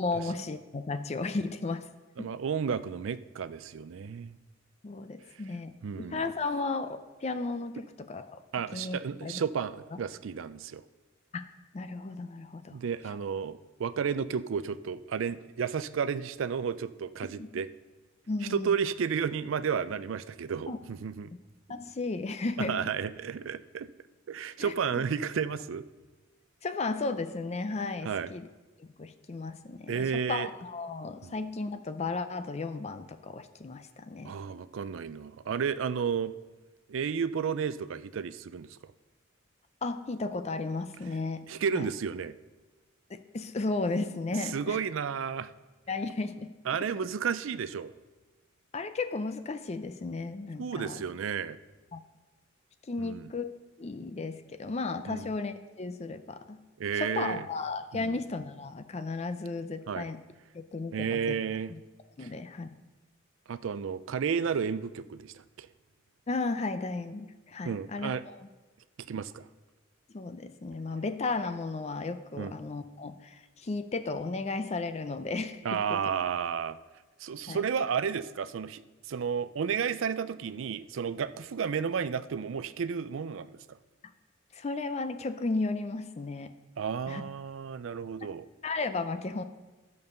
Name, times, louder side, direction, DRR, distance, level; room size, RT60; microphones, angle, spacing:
voice 1, 0.0-1.9 2.2-2.3 4.8-8.4 8.7-9.4 11.3-12.8 13.1-13.2 17.4-17.6 18.3-18.7 20.7-20.8 21.7-22.8 24.6-25.0 26.6-28.5 28.8-34.3 39.8-41.5 41.7-41.9 43.1-44.8 45.9-46.6 48.7-51.0 51.9-52.0 52.8-53.5 53.8-56.6 57.0-60.2 60.5-61.4 61.7-61.8 62.2-62.8 66.3-68.5 70.1-76.0 77.5-77.6 84.5-86.6 87.1-87.2 88.2-88.3 88.6-89.4, left 3 dB, 30° left, 10 dB, 0.4 m, -34 dB
voice 2, 2.2-4.4 5.8-6.2 8.5-10.8 12.7-17.7 18.5-21.3 22.6-23.9 24.3-25.8 28.0-28.3 29.9-30.5 31.2-31.3 34.2-36.3 36.9-38.9 41.5-42.3 44.5-45.5 46.7-47.9 50.6-51.6 53.0-53.3 55.1-55.3 56.8-57.5 57.9-58.2 59.9-60.1 60.9-61.7 62.2-62.3 63.5-65.7 67.6-68.2 69.1-69.5 72.4-72.5 75.6-76.8 77.2-83.6 86.8-88.5, right 6 dB, 70° right, 14 dB, 0.4 m, -32 dB
12.0 x 5.3 x 6.7 m, 1.2 s
head